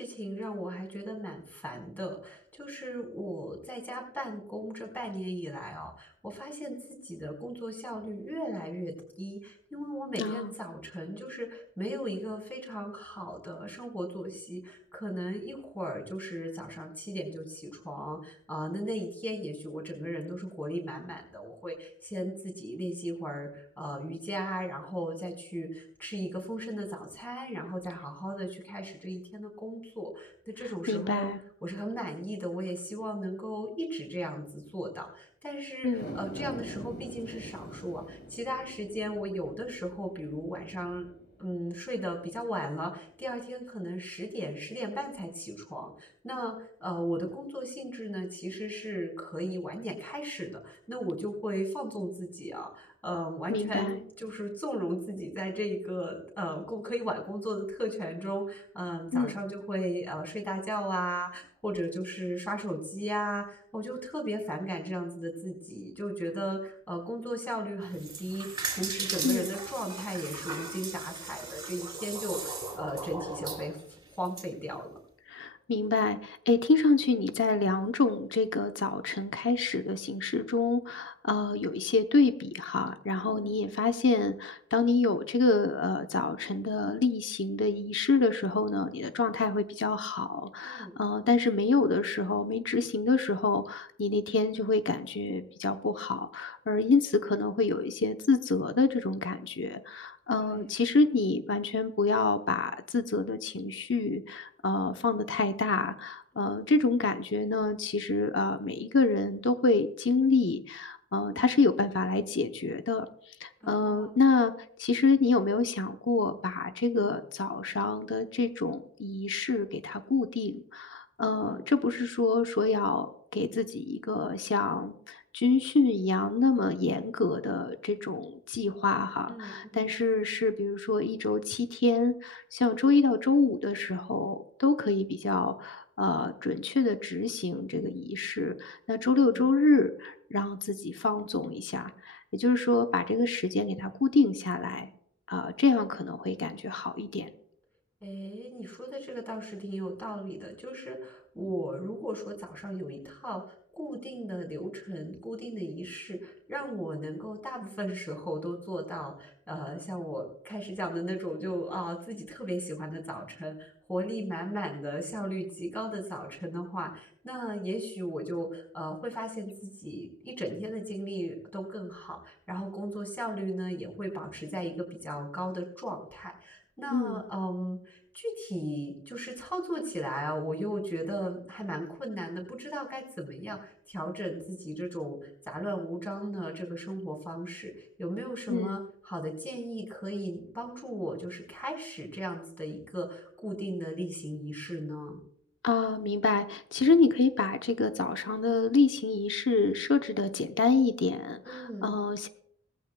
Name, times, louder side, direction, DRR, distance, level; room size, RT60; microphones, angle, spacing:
voice 1, 0.0-31.3 31.6-41.1 41.4-73.8 74.2-74.9 83.2-83.5 90.6-90.9 100.4-100.7 106.3-106.5 111.2-111.4 113.6-114.1 121.2-121.6 129.3-129.9 138.9-139.5 148.0-153.4 153.8-195.2 201.4-201.9, equal, 10° left, 2 dB, 4.4 m, -37 dB
voice 2, 10.2-10.5 30.9-31.4 35.8-36.1 53.5-54.0 59.1-59.3 69.2-69.5 75.3-113.1 113.4-114.5 114.8-123.1 123.3-144.9 145.3-147.3 176.9-177.2 188.5-188.8 195.6-202.3, left 3 dB, 80° left, 8 dB, 0.8 m, -27 dB
sound 1, 35.8-42.4 42.8-42.9, equal, 60° left, 2.9 m, -45 dB
sound 2, 67.8-74.4, right 4 dB, 20° right, 3.4 m, -37 dB
19.5 x 14.5 x 2.2 m, 0.64 s
head